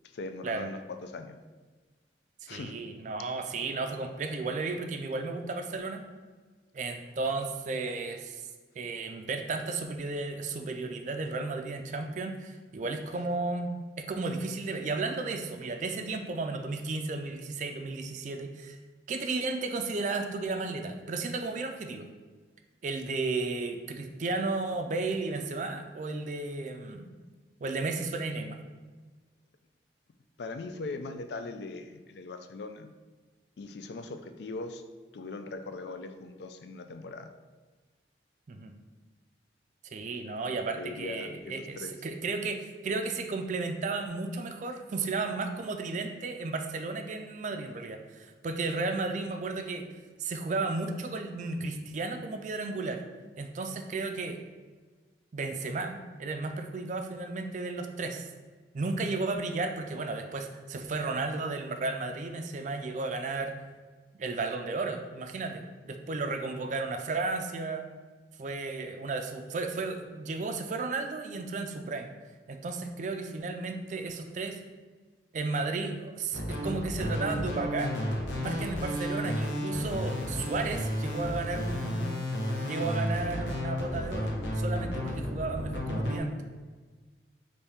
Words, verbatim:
se demoraron unos Claro. cuantos años. Sí, no, sí, no, fue complejo. Igual le vi porque igual me gusta Barcelona. Entonces, eh, ver tanta superioridad, superioridad del Real Madrid en Champions, igual es como, es como difícil de ver. Y hablando de eso, mira, de ese tiempo más o menos, dos mil quince, dos mil dieciséis, dos mil diecisiete, ¿qué tridente considerabas tú que era más letal? Pero siendo como bien objetivo. ¿El de Cristiano, Bale y Benzema? ¿O el de, o el de Messi, Suárez y Neymar? Para mí fue más letal el de, el del Barcelona, y si somos objetivos, tuvieron récord de goles juntos en una temporada. Ujú. Sí, no, y aparte Creo que eran que esos es- cre- tres. creo que creo que se complementaban mucho mejor, funcionaban más como tridente en Barcelona que en Madrid en realidad. Porque el Real Madrid me acuerdo que se jugaba mucho con Cristiano como piedra angular. Entonces creo que Benzema era el más perjudicado finalmente de los tres. Nunca llegó a brillar porque bueno, después se fue Ronaldo del Real Madrid, Benzema llegó a ganar el Balón de Oro, imagínate. Después lo reconvocaron a Francia, fue una de sus, fue, fue, llegó, se fue Ronaldo y entró en su prime. Entonces creo que finalmente esos tres en Madrid es como que se trataban de opacar, más que en Barcelona, incluso Suárez llegó a ganar, llegó a ganar una bota de oro solamente porque jugaba mejor como brillante.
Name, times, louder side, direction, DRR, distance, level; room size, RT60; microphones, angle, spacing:
voice 1, 0.1-1.4 2.5-2.7 30.4-32.9 33.6-34.8 35.1-37.3 40.8-42.0, left 3 dB, 65° left, 8 dB, 0.3 m, -40 dB
voice 2, 2.5-6.0 6.7-8.4 8.8-13.7 14.0-18.8 19.1-22.1 22.8-27.1 27.6-28.6 38.5-38.7 39.9-49.9 50.2-53.0 53.4-54.4 55.3-58.3 58.7-63.6 64.1-67.8 68.4-72.1 72.5-74.6 75.3-77.9 78.4-82.1 82.6-86.3, right 3 dB, 40° right, 5 dB, 0.3 m, -34 dB
sound 1, 76.3-86.2, equal, 80° left, 0.9 m, -32 dB
5.5 x 2.6 x 3.4 m, 1.4 s
head